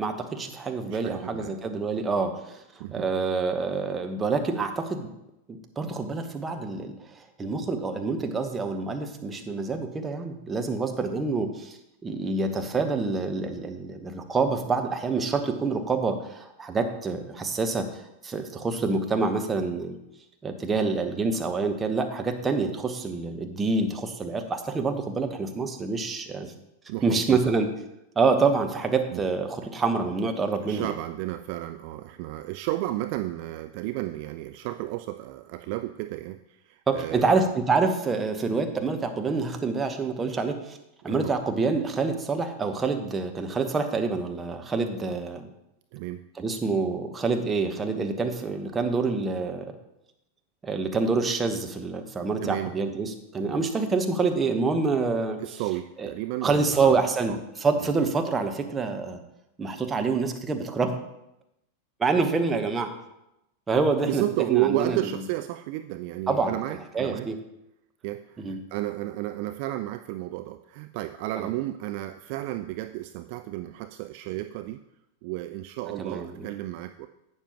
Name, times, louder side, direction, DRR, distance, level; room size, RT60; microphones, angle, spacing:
voice 1, 0.0-2.6 2.9-5.1 5.5-20.0 20.4-26.5 27.0-27.7 28.2-30.9 36.9-40.8 41.0-45.5 46.4-49.8 50.6-55.4 56.0-56.1 56.4-59.2 59.6-60.9 62.0-62.9 63.7-65.0 66.3-66.6 66.9-67.4 68.4-68.6 71.4-71.5 76.0-76.5, right 4 dB, 15° right, 5 dB, 1.1 m, -27 dB
voice 2, 0.9-1.6 2.8-3.1 26.9-27.4 29.1-29.2 30.6-37.5 41.1-41.3 45.9-46.2 52.4-52.7 53.4-53.6 55.4-57.0 57.3-57.4 57.8-57.9 64.0-67.3 68.0-74.8 75.2-77.1, right 16 dB, 45° right, 10 dB, 0.3 m, -32 dB
11.5 x 8.8 x 3.0 m, 0.87 s
figure-of-eight pair, 90°, 0 cm